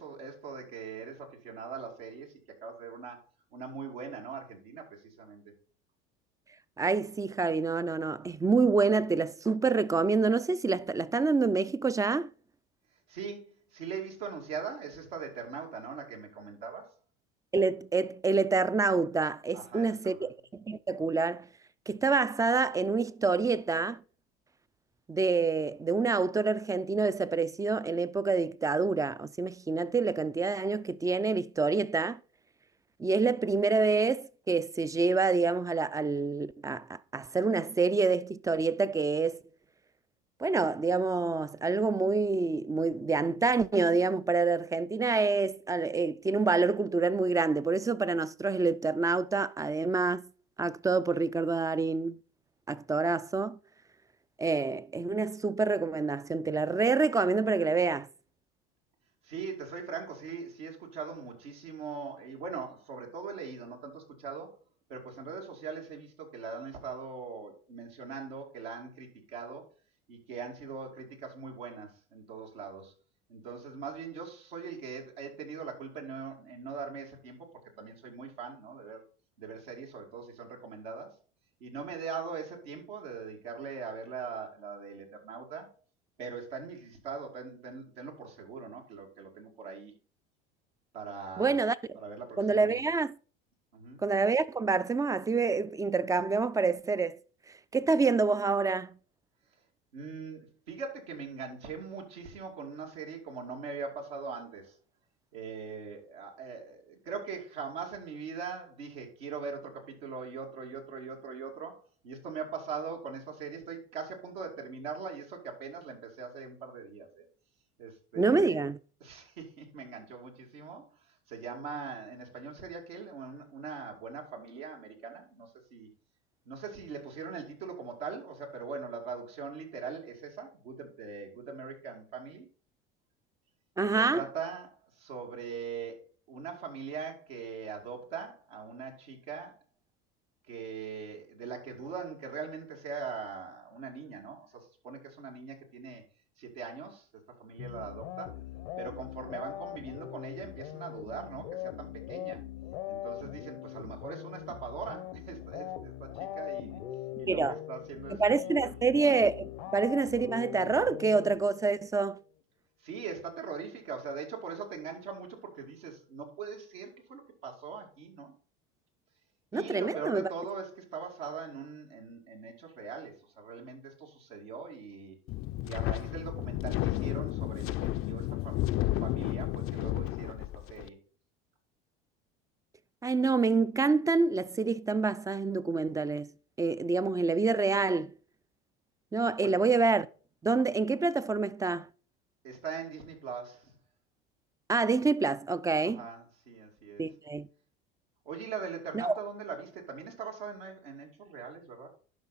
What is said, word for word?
esto de que eres aficionada a las series y que acabas de ver una, una muy buena, ¿no? Argentina, precisamente. Ay, sí, Javi, no, no, no, es muy buena, te la súper recomiendo. No sé si la, la están dando en México ya. Sí, sí la he visto anunciada, es esta de Eternauta, ¿no? La que me comentabas. El, Et- El Eternauta es Ajá, una serie Eternauta. espectacular que está basada en una historieta de, de un autor argentino desaparecido en la época de dictadura. O sea, imagínate la cantidad de años que tiene la historieta. Y es la primera vez que se lleva, digamos, a, la- al- a- a- a hacer una serie de esta historieta que es, bueno, digamos, algo muy, muy de antaño, digamos, para la Argentina es, al- eh, tiene un valor cultural muy grande. Por eso para nosotros el Eternauta, además, actuado por Ricardo Darín, actorazo, eh, es una súper recomendación. Te la re recomiendo para que la veas. Sí, te soy franco, sí, sí he escuchado muchísimo, y bueno, sobre todo he leído, no tanto he escuchado, pero pues en redes sociales he visto que la han estado mencionando, que la han criticado y que han sido críticas muy buenas en todos lados. Entonces, más bien yo soy el que he, he tenido la culpa en no, en no darme ese tiempo, porque también soy muy fan, ¿no? De ver, de ver series, sobre todo si son recomendadas, y no me he dado ese tiempo de dedicarle a ver la, la del Eternauta, pero está en mi listado, ten- ten- tenlo por seguro, ¿no? Que lo, que lo tengo por ahí Bueno, para, dale. para verla Cuando la próximamente. veas, Ujú. cuando la veas, conversemos así, ve- intercambiamos pareceres. ¿Qué estás viendo vos ahora? Mm, fíjate que me enganché muchísimo con una serie como no me había pasado antes. Eh, a- eh, creo que jamás en mi vida dije quiero ver otro capítulo y otro y otro y otro y otro. Y esto me ha pasado con esta serie. Estoy casi a punto de terminarla y eso que apenas la empecé hace un par de días. ¿Eh? No me Este, digan. sí, me enganchó muchísimo. Se llama, en español sería aquel, un- una buena familia americana. No sé si, no sé si le pusieron el título como tal, o sea, pero bueno, la traducción literal es esa, Good, eh, Good American Family. Y se Ajá. trata sobre una familia que adopta a una chica que de la que dudan que realmente sea una niña, ¿no? O sea, se supone que es una niña que tiene siete años, esta familia la adopta, pero conforme van conviviendo con ella empiezan a dudar, ¿no? Que sea tan pequeña. Entonces dicen, pues a lo mejor es una estafadora esta, esta chica y, y lo que Pero, está haciendo ¿te es parece una fingiendo. serie, parece una serie más de terror que otra cosa eso? Sí, está terrorífica, o sea, de hecho por eso te engancha mucho porque dices, no puede ser, ¿qué fue lo que pasó aquí, no? No, Y lo tremendo peor me de parece. todo es que está basada en, un, en, en hechos reales, o sea, realmente esto sucedió y, y, a raíz del documental que hicieron sobre lo que vivió esta fam familia fue que luego hicieron esta serie. Ay, no, me encantan las series que están basadas en documentales, eh, digamos, en la vida real. No, eh, Pues la voy a ver. ¿Dónde, en qué plataforma está? está en Disney Plus. Ah, Disney Plus, ok. Ajá, sí, así es. Disney. Oye, ¿y la del No, Eternauta dónde la viste? También está basada en, en hechos reales, ¿verdad?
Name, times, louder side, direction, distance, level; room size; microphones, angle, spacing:
voice 1, 0.0-3.2 3.5-5.5 13.1-16.9 19.5-20.3 59.2-64.6 64.9-69.7 70.1-72.9 73.3-77.5 77.8-79.0 79.4-81.1 81.6-85.7 86.2-89.9 90.9-91.5 91.9-92.8 93.7-94.0 99.9-104.7 105.3-117.2 117.8-118.6 119.0-120.9 121.3-125.9 126.5-132.5 133.8-139.5 140.5-146.0 146.4-148.4 148.8-152.4 152.9-156.8 157.2-158.8 162.8-168.3 169.5-175.2 175.6-178.7 179.0-181.0 189.4-189.6 192.4-193.7 195.8-197.0 198.3-201.9, right 5 dB, 80° right, 2.6 m, -41 dB
voice 2, 6.8-12.3 17.5-21.5 21.9-24.0 25.1-32.2 33.0-39.4 40.4-50.3 50.6-52.2 52.7-53.6 54.4-58.1 91.4-91.8 92.4-93.2 94.0-97.2 97.7-99.0 118.2-118.8 133.8-134.2 157.3-157.6 158.1-162.2 169.5-170.3 183.0-186.3 186.6-188.1 189.1-190.1 190.4-191.9 194.7-196.1 197.0-197.5 198.9-199.1, right 4 dB, 10° right, 0.4 m, -27 dB
sound 1, 147.6-161.9, left 13 dB, 75° left, 0.9 m, -41 dB
Wind, 175.3-180.9, left 15 dB, 45° left, 0.5 m, -32 dB
11.5 x 5.4 x 4.1 m
hypercardioid pair, 80°, 30 cm